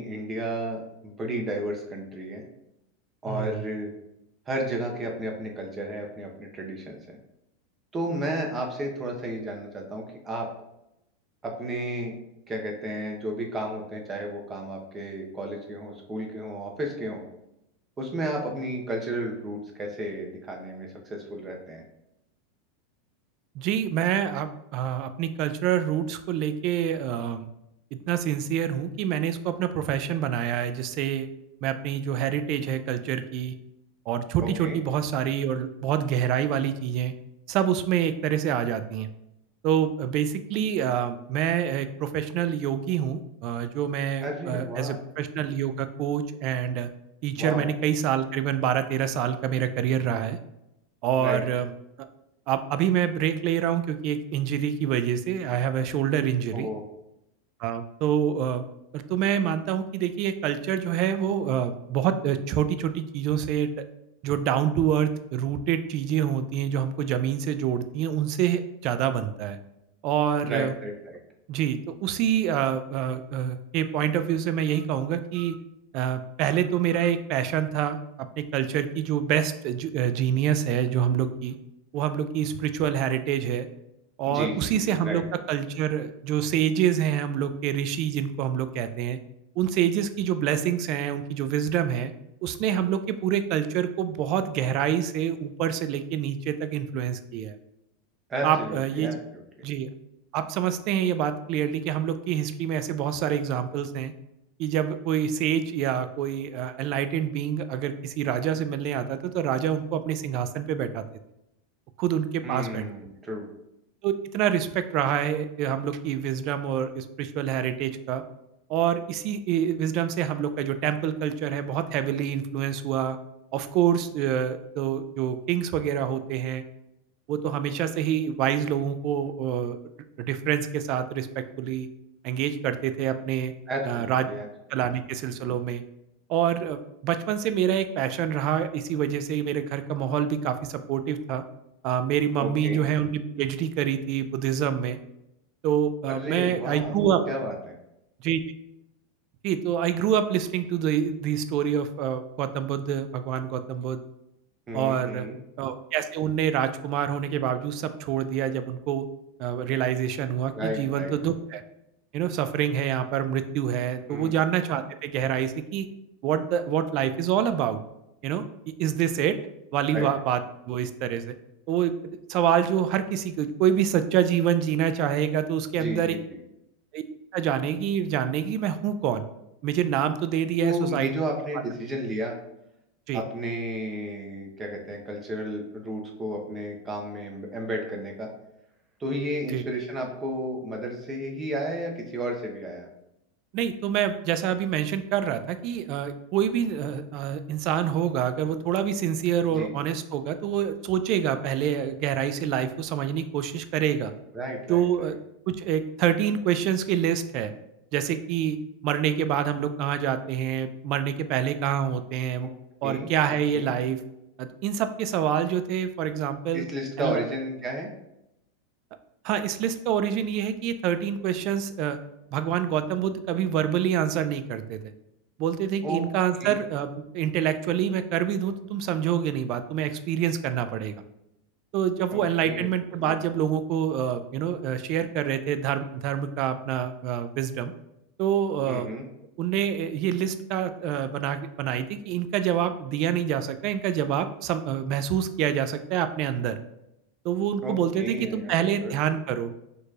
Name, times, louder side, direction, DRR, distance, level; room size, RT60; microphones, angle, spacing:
voice 1, 0.0-2.4 3.2-3.9 4.5-7.0 7.9-10.5 11.4-12.1 12.5-17.2 18.0-21.8 34.4-34.8 44.2-45.0 47.4-47.7 51.2-51.4 56.5-56.8 70.4-71.2 84.3-85.2 98.3-99.7 112.4-113.5 133.7-134.5 142.4-142.8 146.1-147.0 147.3-147.5 154.7-155.4 160.5-161.1 164.1-164.4 169.9-170.1 175.8-176.2 180.6-182.3 183.1-188.3 189.0-192.9 199.5-199.7 204.3-205.1 212.4-212.5 212.8-213.7 216.5-217.9 225.8-226.0 226.4-226.5 232.1-232.7 233.0-233.2 238.7-239.0 247.6-248.9, right 1 dB, 20° right, 1 dB, 0.8 m, -32 dB
voice 2, 3.3-3.6 23.6-27.5 28.1-31.3 31.6-33.5 34.1-37.1 37.5-39.1 39.6-46.9 47.2-50.4 51.0-51.7 52.5-56.7 57.6-58.6 58.9-63.7 64.2-69.6 70.0-70.7 71.5-75.6 75.9-81.6 81.9-83.7 84.2-89.2 89.6-92.1 92.4-97.6 98.4-99.2 99.6-99.9 100.3-104.1 104.6-111.0 112.0-112.8 114.0-118.2 118.7-123.2 123.5-126.6 127.3-129.8 130.2-131.3 131.6-131.9 132.2-133.5 133.8-134.3 134.7-135.8 136.3-141.4 141.8-145.0 145.6-147.2 148.2-148.4 149.4-154.0 154.7-155.3 155.6-159.0 159.4-161.6 162.1-165.9 166.2-167.8 168.2-168.4 168.8-169.3 169.7-170.4 170.7-171.3 171.7-176.2 176.9-177.0 177.3-179.2 179.6-181.1 183.1-183.2 189.5-189.6 193.5-204.1 204.7-205.2 205.5-207.5 207.9-208.6 208.8-212.5 212.8-214.0 214.4-216.6 217.0-217.2 219.2-222.0 222.3-224.8 225.4-231.0 231.7-237.7 238.2-238.9 239.4-246.5 247.2-249.5, right 9 dB, 50° right, 10 dB, 0.3 m, -26 dB
4.5 x 3.1 x 2.4 m, 0.85 s
supercardioid pair, 125°, 0 cm